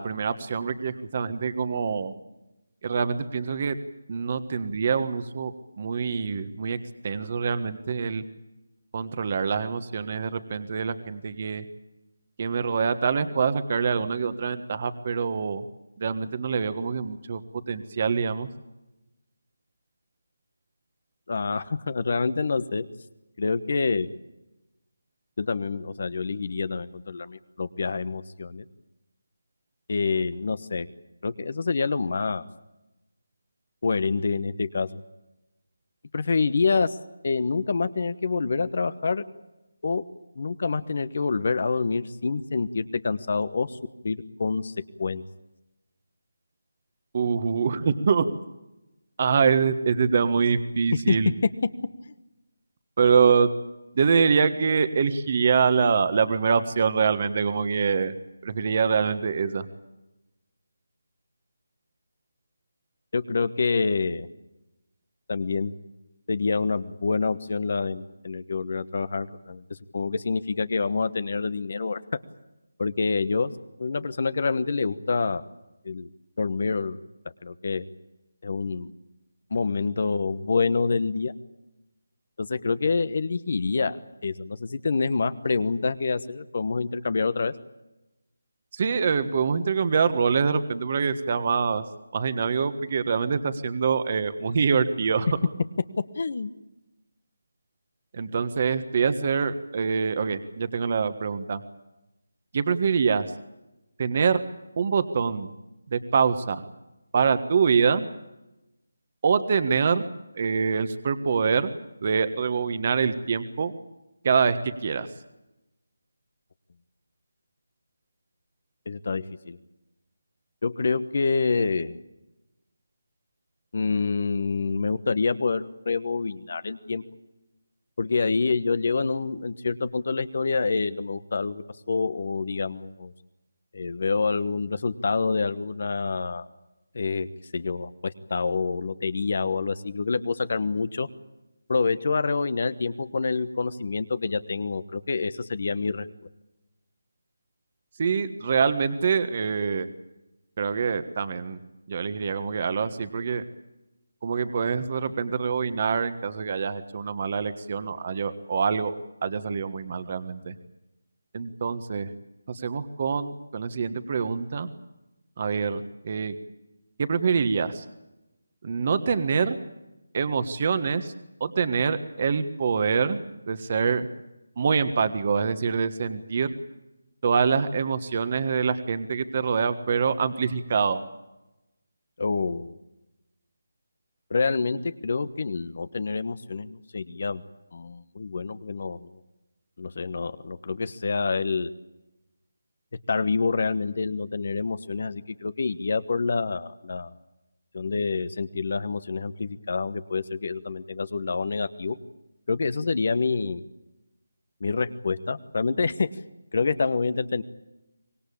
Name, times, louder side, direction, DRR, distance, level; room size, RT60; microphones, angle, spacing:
voice 1, 0.0-2.1 2.8-3.8 4.1-6.8 7.0-8.2 8.9-11.6 12.4-15.6 16.0-17.4 17.7-18.5 47.1-48.2 49.2-51.3 53.0-53.5 53.9-58.1 58.4-59.6 88.7-91.8 92.1-95.3 98.1-101.6 102.5-103.2 104.0-104.4 104.8-105.5 105.9-106.6 107.1-108.1 109.2-110.0 110.4-111.7 112.0-113.7 114.2-115.1 148.0-149.9 150.6-151.6 151.9-153.4 154.2-158.9 159.2-160.5 161.3-162.1 162.5-164.7 165.4-166.4 167.0-167.8 168.6-169.6 170.1-171.1 171.4-173.2 173.5-174.1 174.6-176.5 177.2-181.0, right 5 dB, 35° right, 11 dB, 1.5 m, -25 dB
voice 2, 21.3-22.9 23.4-24.1 25.4-28.6 29.9-30.9 31.2-32.4 33.8-35.0 36.1-37.0 37.2-39.2 39.8-40.0 40.4-43.8 44.0-44.7 45.0-45.2 51.1-51.2 63.1-64.3 65.3-65.7 66.3-69.6 69.9-72.0 72.8-73.5 73.8-75.4 75.8-76.1 76.4-77.0 77.4-77.8 78.4-78.9 79.5-81.3 82.4-84.0 84.2-87.5 96.1-96.5 118.9-119.6 120.6-122.0 123.7-127.0 128.0-133.1 133.7-136.5 136.9-141.1 141.7-146.1 182.2-182.7 184.3-187.4 187.7-189.1 189.8-191.7 193.1-197.1 197.7-201.9 202.5-203.6 204.6-206.1 206.5-207.4, left 4 dB, 50° left, 14 dB, 1.2 m, -27 dB
24.5 x 20.0 x 8.6 m, 0.97 s
figure-of-eight pair, 165°, 0 cm